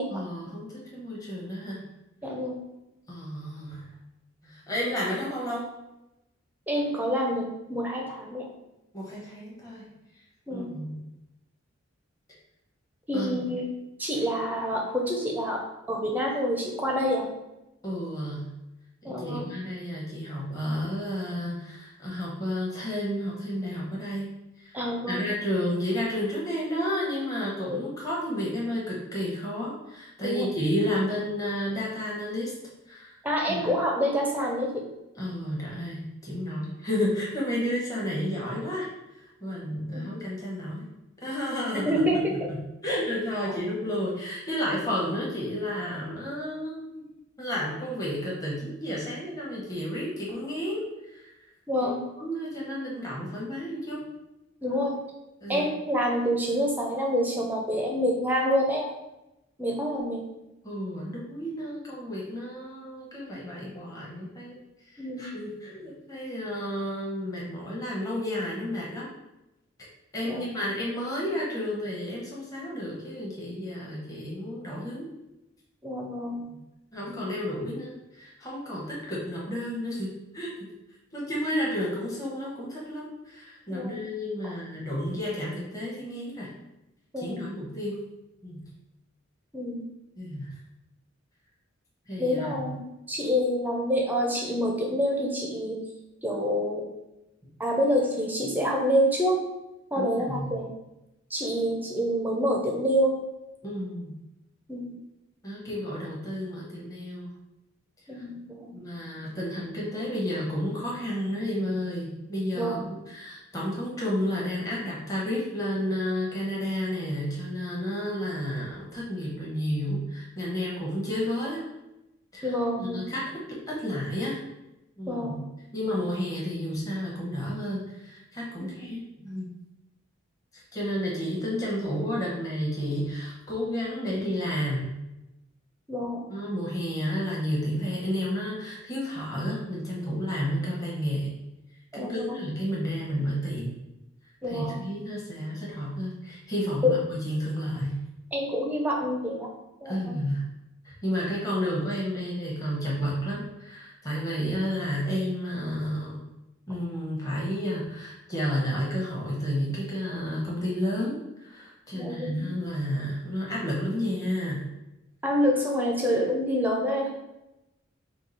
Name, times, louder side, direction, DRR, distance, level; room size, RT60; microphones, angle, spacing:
voice 1, 0.1-1.9 3.1-3.9 4.4-5.7 8.9-9.9 10.5-11.0 13.1-13.5 17.8-18.5 19.0-24.3 24.6-24.8 25.0-32.5 32.9-33.1 33.5-33.7 35.2-38.9 39.1-40.9 41.2-47.0 47.4-51.3 51.8-51.9 52.2-54.0 54.7-54.8 55.4-55.7 60.6-64.6 64.9-69.1 70.1-75.1 76.9-80.7 81.1-86.5 87.2-88.0 88.4-88.7 90.2-90.6 92.1-92.7 99.9-100.5 103.6-104.2 105.4-107.4 108.1-108.2 108.7-121.6 122.3-123.3 123.7-124.4 125.0-125.4 125.7-129.5 130.5-134.9 136.3-141.3 141.9-143.8 144.4-148.0 149.9-150.4 150.8-156.2 156.7-164.7, equal, 15° left, -5 dB, 1.0 m, -31 dB
voice 2, 2.2-2.6 6.7-8.5 10.5-10.7 13.1-13.7 14.0-17.3 19.0-19.5 24.7-25.2 27.6-27.9 30.2-30.5 33.2-34.8 39.9-40.1 41.9-42.5 42.9-43.0 43.5-43.6 51.7-52.0 54.6-55.0 55.5-58.9 59.6-60.3 65.0-65.3 70.2-70.5 75.8-76.4 77.1-77.2 83.7-84.0 84.4-84.5 87.1-87.5 89.5-89.8 92.2-95.8 96.2-96.8 97.6-99.4 99.9-100.7 101.3-103.2 104.7-104.9 108.1-108.7 112.5-112.8 122.4-123.0 125.1-125.4 128.8-128.9 135.9-136.2 141.9-142.4 144.4-144.8 146.8-147.0 148.3-149.5 149.8-150.2 161.9-162.4 165.2-167.1, equal, 10° right, -1 dB, 0.6 m, -27 dB
4.5 x 2.3 x 4.0 m, 0.94 s
head